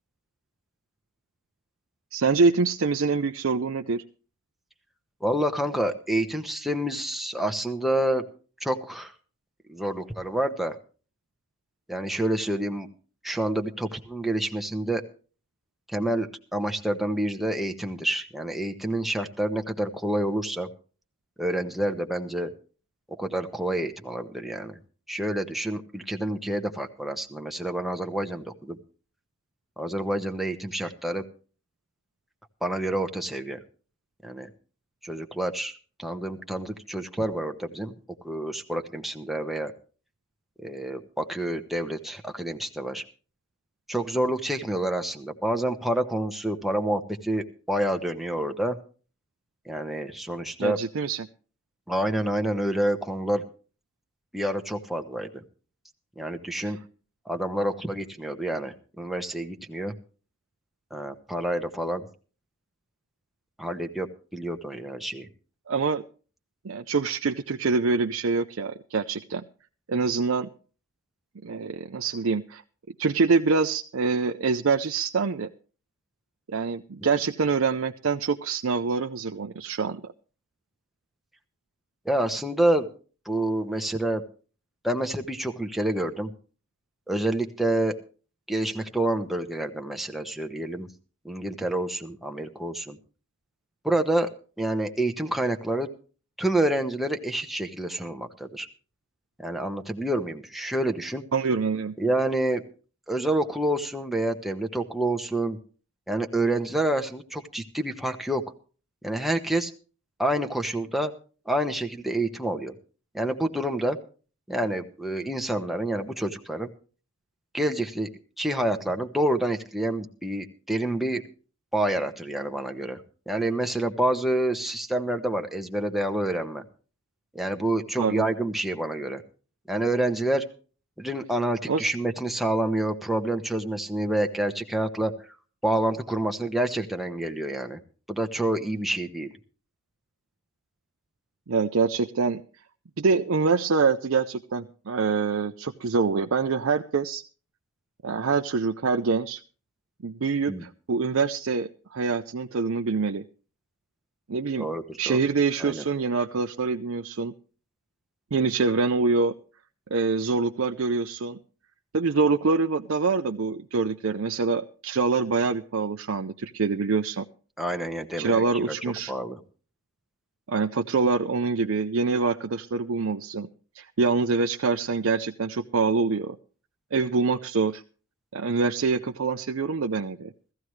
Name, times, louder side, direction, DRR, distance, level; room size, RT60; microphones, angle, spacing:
voice 1, 2.1-4.0 50.6-51.3 56.6-56.7 65.7-66.0 66.6-69.4 69.9-70.5 71.4-72.6 73.0-75.5 76.5-80.0 101.3-101.9 128.0-128.2 131.7-131.9 141.5-142.4 143.0-147.2 148.0-149.4 150.0-153.2 154.3-154.7 155.0-157.3 158.3-159.3 159.9-161.4 161.9-167.2 168.2-169.1 170.5-173.5 173.8-176.4 176.9-177.8 178.3-180.3, right 4 dB, 65° right, 6 dB, 0.6 m, -25 dB
voice 2, 5.2-8.3 8.6-9.1 9.7-10.8 11.9-12.9 13.2-15.0 15.9-20.7 21.4-22.5 23.2-24.7 25.1-28.8 29.8-31.2 32.6-33.6 34.2-34.5 35.0-35.7 36.0-38.0 38.2-39.7 40.6-43.0 43.9-48.8 49.7-50.8 51.9-53.4 54.3-55.4 56.2-56.8 57.3-59.9 60.9-62.0 63.6-65.3 82.0-82.9 83.2-84.2 84.8-86.3 87.1-88.0 88.5-90.9 91.2-93.0 93.8-94.3 94.6-95.9 96.4-98.7 99.4-101.2 102.0-102.6 103.1-105.6 106.1-108.4 109.0-109.7 110.2-111.1 111.5-112.7 113.1-114.0 114.5-116.7 117.5-118.1 118.4-121.2 121.7-126.6 127.3-129.2 129.7-130.4 131.0-135.1 135.6-137.8 138.1-139.3 150.5-150.6 154.6-155.2 155.6-155.8 167.6-169.4, right 1 dB, ahead, 4 dB, 1.1 m, -28 dB
17.0 x 14.5 x 3.2 m, 0.39 s
head